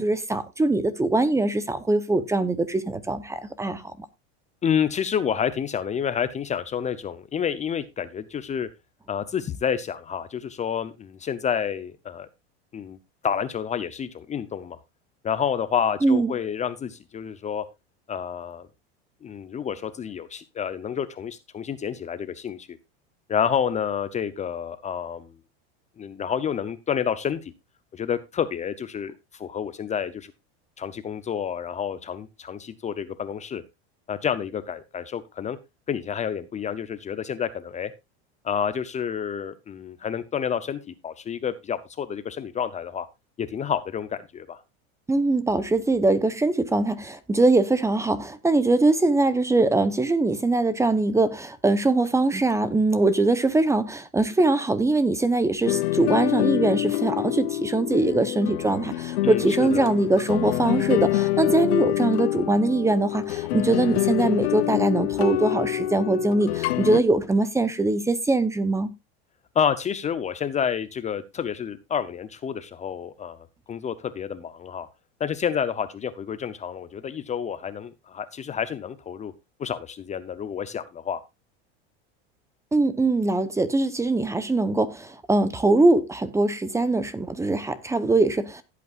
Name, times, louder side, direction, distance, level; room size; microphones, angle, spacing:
voice 1, 0.0-4.1 16.0-16.3 45.1-68.9 82.7-88.6, right 2 dB, 10° right, 0.8 m, -22 dB
voice 2, 4.6-8.7 9.1-12.3 12.7-13.0 13.2-14.8 15.2-17.6 18.1-18.7 19.2-22.8 23.3-25.3 26.0-27.5 27.9-30.3 30.8-33.6 34.1-35.6 35.9-37.9 38.4-43.1 43.4-44.6 59.2-59.9 69.5-74.9 75.2-79.3 79.6-81.2, left 8 dB, 20° left, 0.7 m, -29 dB
sound 1, 55.7-67.0, left 16 dB, 80° left, 0.8 m, -26 dB
15.5 x 8.4 x 2.5 m
supercardioid pair, 125°, 32 cm